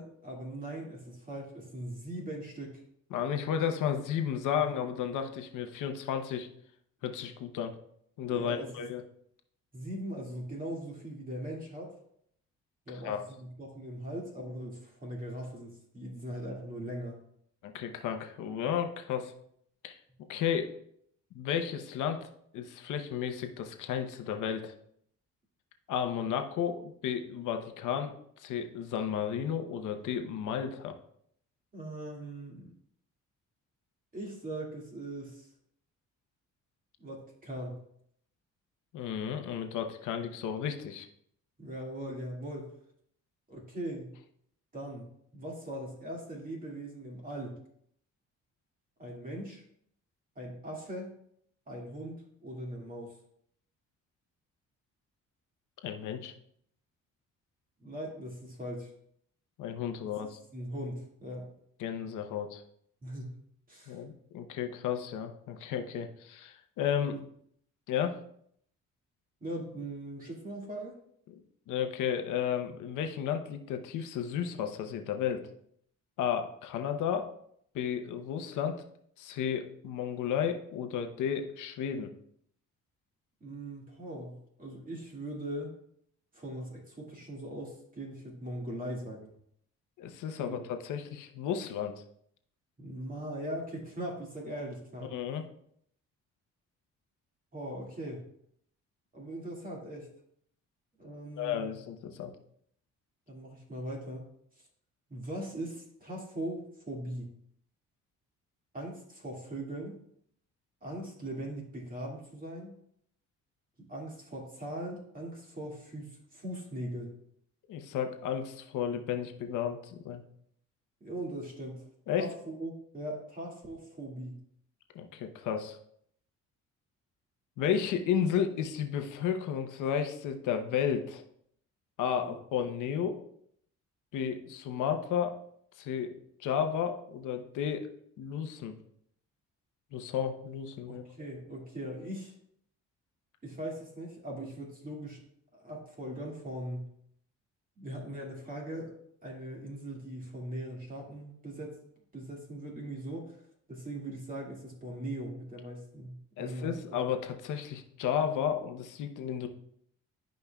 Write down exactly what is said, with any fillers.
Aber nein, es ist falsch, es sind sieben Stück. Mann, ich wollte erst mal sieben sagen, aber dann dachte ich mir, vierundzwanzig hört sich gut an. In der Ja, es ist Reihenfolge. sieben, also genauso viel wie der Mensch hat. Wir haben auch Krass. sieben Knochen im Hals, aber das von der Giraffe ist es, die sind halt einfach nur länger. Okay, krank. Ja, krass. Okay. Welches Land ist flächenmäßig das kleinste der Welt? A. Monaco, B. Vatikan, C. San Marino oder D. Malta? Ähm, Ich sag, es ist Vatikan. Mhm, und mit Vatikan liegst du auch richtig. Jawohl, jawohl. Okay, dann, was war das erste Lebewesen im All? Ein Mensch, ein Affe, ein Hund oder eine Maus? Ein Mensch? Nein, das ist falsch. Ein Hund oder Das was? ist ein Hund, ja. Gänsehaut. Ja, okay, krass, ja. Okay, okay. Ähm, ja. Ne, ein Schützenunfall? Okay, ähm, in welchem Land liegt der tiefste Süßwassersee der Welt? A. Kanada, B. Russland, C. Mongolei oder D. Schweden? Hm, boah, also ich würde von was Exotischem so ausgehen, ich würde Mongolei sagen. Es ist aber tatsächlich Russland. Ma, ja, okay, knapp, ich sag ehrlich knapp. Mhm. Boah, okay. Aber interessant, echt. Ja, Ähm, ist interessant. Dann mache ich mal weiter. Was ist Taphophobie? Angst vor Vögeln, Angst, lebendig begraben zu sein, Angst vor Zahlen, Angst vor Fuß, Fußnägeln. Ich sag Angst vor lebendig begraben zu sein. Ja, und das stimmt. Echt? Tapho, ja, Taphophobie. Okay, krass. Welche Insel ist die bevölkerungsreichste der Welt? A. Borneo, B. Sumatra, C. Java oder D. Luzon? Luzon, Luzon, ja. Okay, okay, dann ich, ich weiß es nicht, aber ich würde es logisch abfolgern von, wir hatten ja eine Frage, eine Insel, die von mehreren Staaten besetzt, besessen wird, irgendwie so. Deswegen würde ich sagen, es ist Borneo mit der meisten Es ist Einwohner. aber tatsächlich Java und es liegt in Indo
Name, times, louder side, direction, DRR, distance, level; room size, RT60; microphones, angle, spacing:
voice 1, 0.0-2.8 8.3-8.8 9.7-12.0 12.9-17.2 31.7-32.7 34.1-35.5 37.0-37.8 41.6-42.7 43.5-44.1 44.7-45.1 45.3-47.6 49.0-49.6 50.4-51.1 51.7-53.1 57.8-58.9 60.5-61.5 63.0-63.3 63.7-64.0 67.1-67.2 69.4-71.0 83.4-85.7 86.3-89.3 90.4-90.6 92.8-95.1 97.5-98.2 99.1-100.1 101.0-101.8 103.3-104.2 105.1-107.3 108.7-110.0 110.8-112.7 113.9-117.1 121.0-121.8 122.2-124.4 132.2-132.4 140.9-142.3 143.4-145.2 145.5-146.9 147.8-148.9 149.2-153.4 153.7-157.0, right 1 dB, 30° right, -1 dB, 2.1 m, -40 dB
voice 2, 3.1-6.5 7.0-7.7 8.2-9.0 13.0-13.2 17.6-19.3 19.8-20.0 20.3-20.7 21.3-22.2 22.5-24.7 25.9-28.1 28.4-30.9 38.9-41.1 55.8-56.3 59.6-60.4 61.8-62.6 63.9-67.2 67.9-68.2 71.7-75.4 76.2-77.3 77.7-78.8 79.2-82.1 90.0-91.9 95.1-95.4 101.4-102.3 117.7-120.2 122.1-122.2 124.9-125.8 127.6-131.2 132.0-133.2 134.1-135.3 135.8-136.1 136.4-137.9 138.2-138.7 139.9-141.0 156.4-159.5, left 8 dB, 85° left, 6 dB, 0.9 m, -33 dB
12.0 x 5.2 x 2.3 m, 0.68 s
cardioid pair, 90°, 30 cm